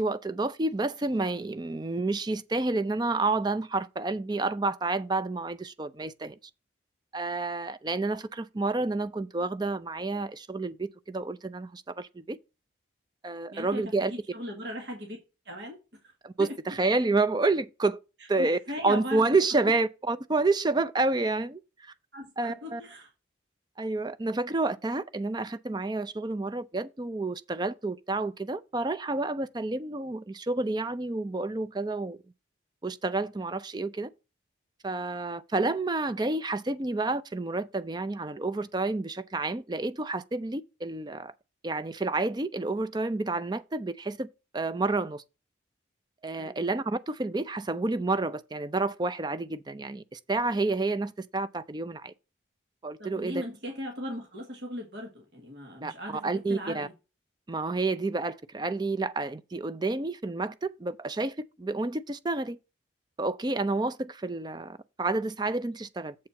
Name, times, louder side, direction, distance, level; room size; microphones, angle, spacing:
voice 1, 0.0-6.4 7.1-12.4 13.2-14.1 16.2-18.0 18.3-21.9 22.4-22.8 23.8-32.2 32.8-34.1 34.8-41.3 41.6-44.3 44.5-45.2 46.2-52.1 52.8-53.4 55.8-56.9 57.5-62.6 63.2-66.1, right 3 dB, 20° right, 0.4 m, -29 dB
voice 2, 13.5-13.9 14.3-15.2 15.5-15.8 16.0-16.1 16.4-16.6 18.4-19.4 22.1-23.1 46.4-46.6 53.0-56.9, left 1 dB, 60° right, 1.9 m, -38 dB
7.6 x 4.3 x 5.7 m
head